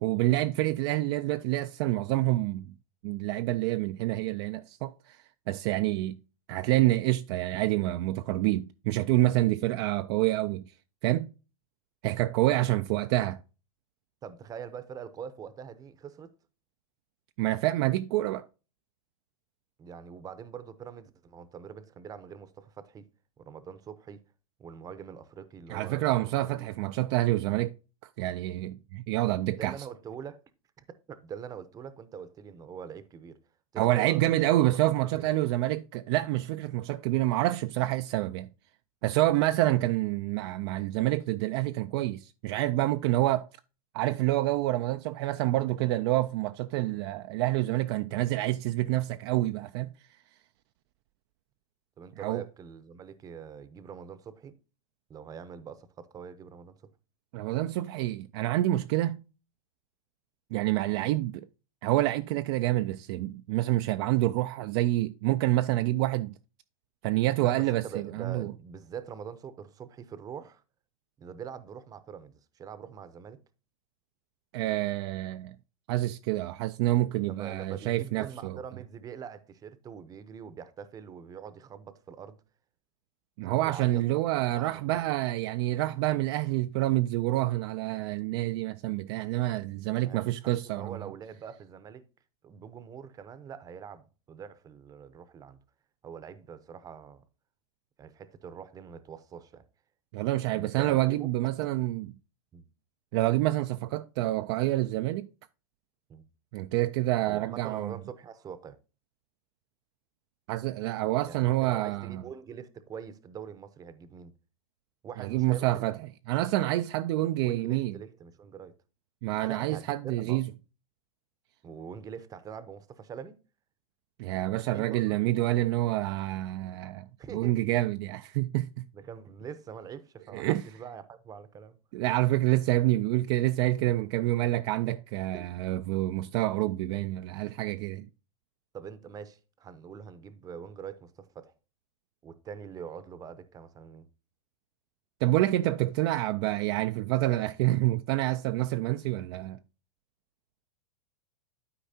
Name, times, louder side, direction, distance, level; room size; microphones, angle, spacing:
voice 1, 0.0-2.7 3.0-6.2 6.5-10.6 11.0-11.3 12.0-13.4 17.4-18.5 25.7-27.7 28.2-29.7 33.8-38.5 39.0-43.5 43.9-49.9 52.2-52.4 57.3-59.2 60.5-61.5 61.8-66.3 67.0-68.5 74.5-75.5 75.9-78.6 83.4-91.0 100.1-102.1 103.1-105.3 106.5-107.9 110.5-112.2 115.2-115.9 116.3-117.9 119.2-120.5 124.2-128.8 130.3-130.6 131.9-138.1 145.2-149.6, right 16 dB, 50° right, 0.4 m, -27 dB
voice 2, 14.2-16.3 19.8-23.1 23.4-24.2 24.6-26.7 29.5-30.4 30.9-33.4 33.7-34.4 35.1-35.3 46.9-47.1 52.0-54.6 55.1-56.8 67.3-70.6 71.2-73.4 77.2-82.4 83.4-84.0 84.3-85.1 90.0-92.1 92.4-95.6 96.0-97.2 98.0-99.6 100.5-101.3 101.6-101.7 102.5-102.7 106.1-106.3 107.3-108.8 111.2-114.3 115.0-116.0 117.4-118.7 119.4-120.4 121.6-123.4 124.5-125.3 127.2-127.6 128.9-131.8 135.3-135.5 136.9-137.0 138.7-141.5 142.2-144.1, right 7 dB, 20° right, 0.7 m, -44 dB
12.5 x 4.6 x 2.7 m
hypercardioid pair, 130°, 18 cm